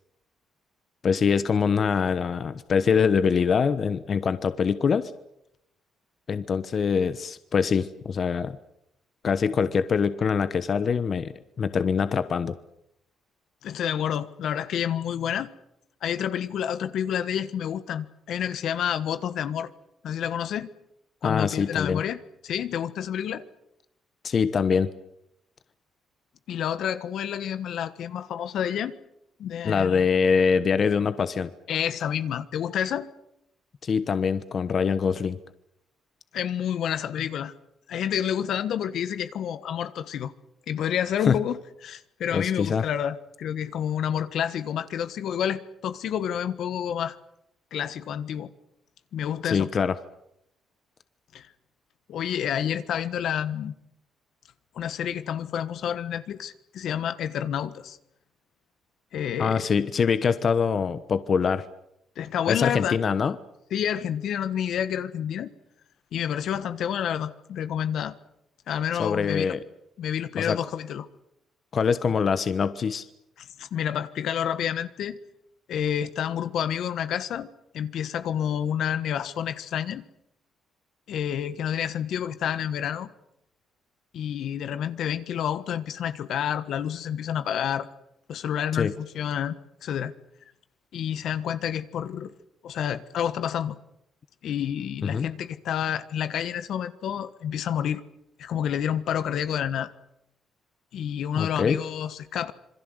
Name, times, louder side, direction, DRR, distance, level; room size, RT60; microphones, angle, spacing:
voice 1, 1.0-5.1 6.3-8.6 9.2-12.5 21.2-22.0 24.2-24.9 29.6-31.5 33.8-35.4 41.2-41.4 42.3-42.8 49.4-50.0 59.4-61.6 62.5-63.4 69.0-69.6 70.4-70.6 71.7-73.0 88.7-88.9 95.0-95.3 101.3-101.8, left 6 dB, 50° left, 13 dB, 1.1 m, -24 dB
voice 2, 13.6-15.5 16.0-19.7 20.0-20.7 21.2-23.4 26.5-28.9 29.4-30.0 31.7-33.1 36.3-37.5 37.9-40.3 40.7-41.6 41.8-47.2 47.7-48.5 49.1-49.7 51.3-51.5 52.1-53.7 54.7-58.0 59.1-59.7 62.2-63.0 63.7-65.5 66.1-68.1 68.7-69.6 70.0-71.1 73.4-75.2 75.7-77.5 77.7-80.0 81.1-83.1 84.1-87.9 88.3-90.1 90.9-92.3 92.6-93.7 94.4-98.0 98.4-99.9 100.9-102.5, left 9 dB, 75° left, 12 dB, 1.4 m, -29 dB
27.0 x 21.5 x 8.0 m, 0.80 s
cardioid pair, 90°, 0 cm